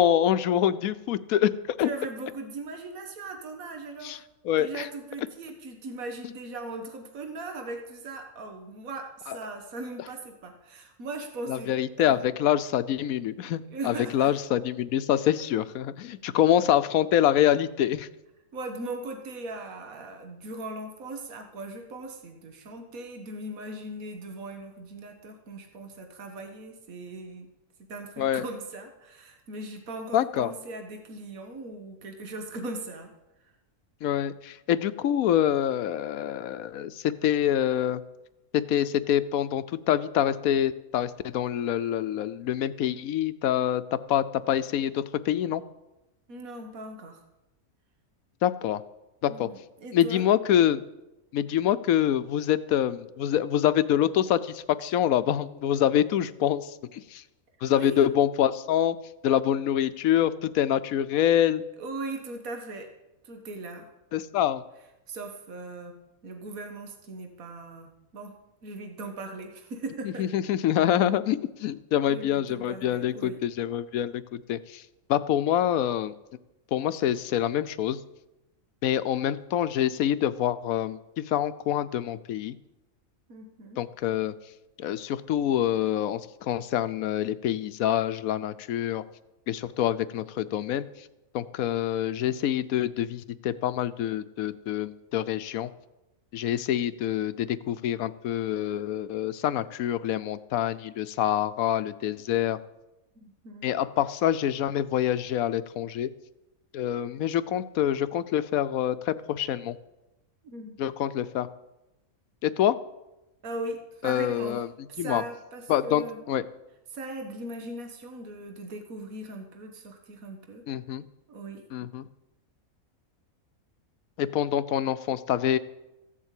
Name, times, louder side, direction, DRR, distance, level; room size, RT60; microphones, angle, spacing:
voice 1, 0.0-1.5 1.8-1.9 4.0-4.2 4.4-4.9 9.3-9.4 11.5-18.1 28.2-28.4 30.1-30.5 34.0-38.0 38.5-45.6 48.4-48.8 49.2-49.5 49.9-50.8 51.3-57.2 57.6-59.0 59.2-61.6 64.1-64.6 70.2-74.8 75.1-76.1 76.7-78.0 78.8-82.6 83.8-84.3 84.8-89.0 89.5-90.9 91.3-95.7 96.3-102.6 103.6-106.1 106.7-109.8 110.8-111.5 112.4-112.7 114.0-114.7 115.0-115.2 115.7-116.4 120.7-121.0 121.7-122.1 124.2-125.6, left 11 dB, 80° left, 14 dB, 1.1 m, -26 dB
voice 2, 1.8-4.2 4.6-12.3 13.4-14.3 18.5-27.5 27.9-33.1 33.4-33.5 46.3-47.2 49.3-50.2 57.7-58.0 61.8-62.9 63.2-63.9 65.1-66.0 66.2-68.4 68.6-70.3 72.1-73.4 83.3-83.8 103.2-103.7 110.4-110.8 113.4-114.6 114.9-116.2 116.9-120.6 121.3-121.9, right 2 dB, 75° right, 4 dB, 1.8 m, -39 dB
15.0 x 7.5 x 8.3 m, 0.97 s
omnidirectional pair, 1.5 m